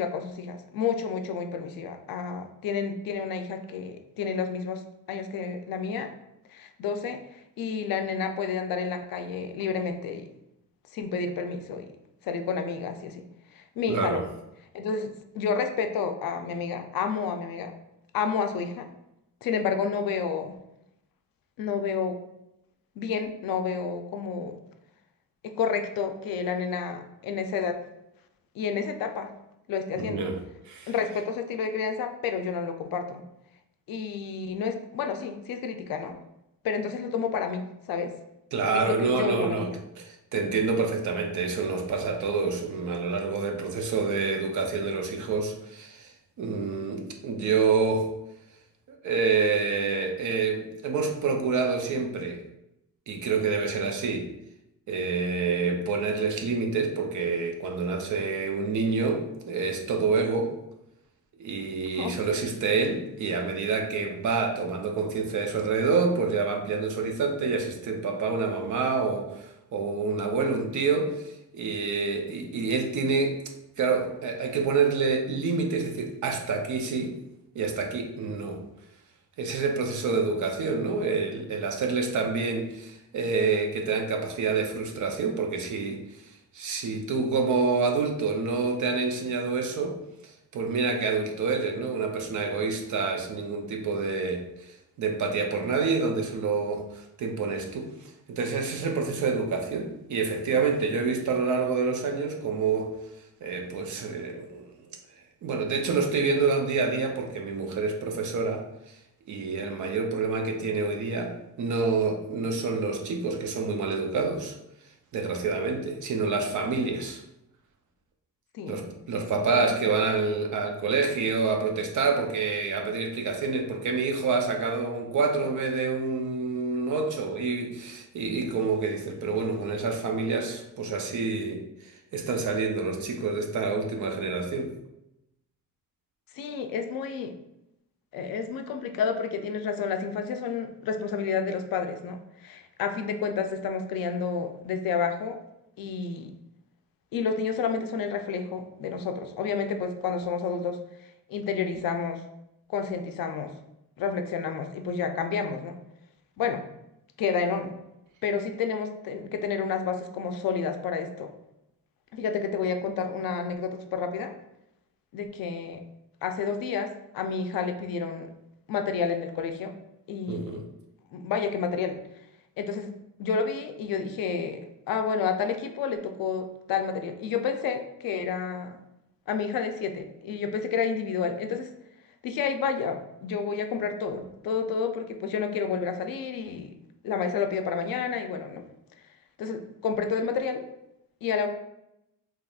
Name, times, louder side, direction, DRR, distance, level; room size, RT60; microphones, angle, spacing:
voice 1, 0.0-4.8 5.1-6.1 6.5-10.3 10.9-11.9 12.2-13.2 13.6-14.2 14.7-17.7 18.1-18.9 19.4-20.5 21.6-22.2 23.0-24.6 25.4-27.8 28.6-29.3 29.7-30.2 30.9-33.2 33.9-36.2 36.6-38.1 38.7-39.7 61.9-62.2 109.6-110.0 118.5-118.8 119.4-119.9 136.3-137.3 138.1-145.4 145.8-146.3 147.1-150.8 151.3-152.2 152.7-153.5 154.0-155.7 156.4-156.6 157.2-157.7 158.2-161.3 162.1-164.3 165.1-165.8 166.2-168.3 168.7-169.7 170.1-170.6 171.1-172.0 172.6-172.9 173.2-174.6 174.9-178.8 179.3-181.7 182.2-186.7 187.0-188.6 189.4-190.6 191.2-191.5, left 6 dB, 75° left, 7 dB, 0.5 m, -30 dB
voice 2, 13.9-14.2 30.0-30.3 30.7-30.9 38.5-39.7 40.0-48.1 49.0-52.4 53.1-54.3 54.9-60.5 61.4-69.5 69.7-73.4 73.8-77.1 77.5-78.6 79.4-86.0 86.5-90.0 90.2-96.9 97.2-97.9 98.3-102.9 103.4-104.7 105.4-108.6 109.3-114.6 115.1-117.2 118.7-134.8 170.3-170.6, right 4 dB, 60° right, 3 dB, 0.6 m, -27 dB
4.7 x 3.0 x 2.3 m, 0.84 s
wide cardioid pair, 160°, 35 cm